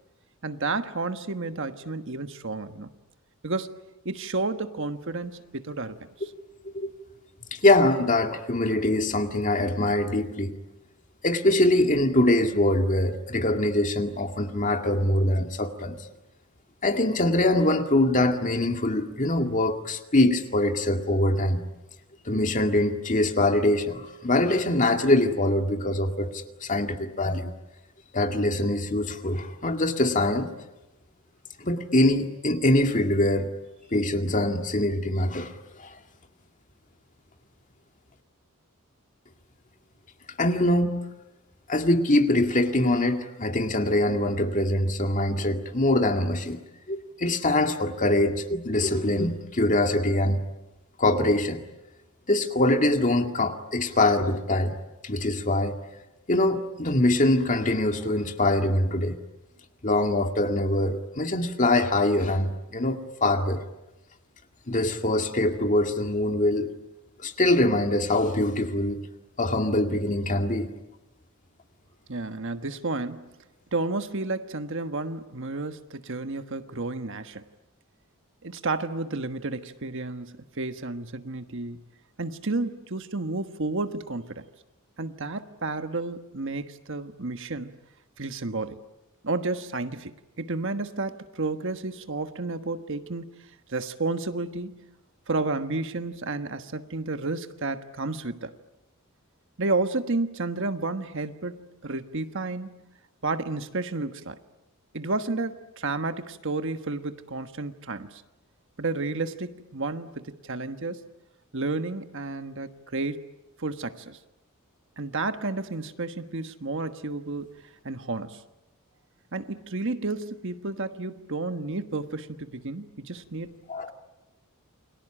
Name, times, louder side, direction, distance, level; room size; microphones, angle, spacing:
voice 1, 0.4-2.9 3.4-3.8 4.0-6.3 72.1-73.3 73.7-77.4 78.4-81.8 82.2-84.5 85.0-87.8 88.2-88.8 89.2-93.2 93.7-94.8 95.3-98.6 99.6-102.8 103.2-104.4 104.9-108.2 108.8-111.0 111.5-113.3 113.6-114.2 115.0-118.4 119.3-123.5, right 3 dB, 60° right, 1.3 m, -31 dB
voice 2, 7.5-10.6 11.2-16.0 16.8-21.6 22.3-27.5 28.1-30.5 31.6-33.5 33.9-35.5 35.8-35.9 40.4-41.0 41.7-46.6 46.9-50.4 51.0-51.6 52.3-54.8 55.0-55.8 56.3-59.2 59.8-63.6 64.7-66.7 67.2-69.1 69.4-70.7 123.7-123.9, left 1 dB, 35° left, 2.0 m, -23 dB
29.0 x 23.0 x 8.8 m
head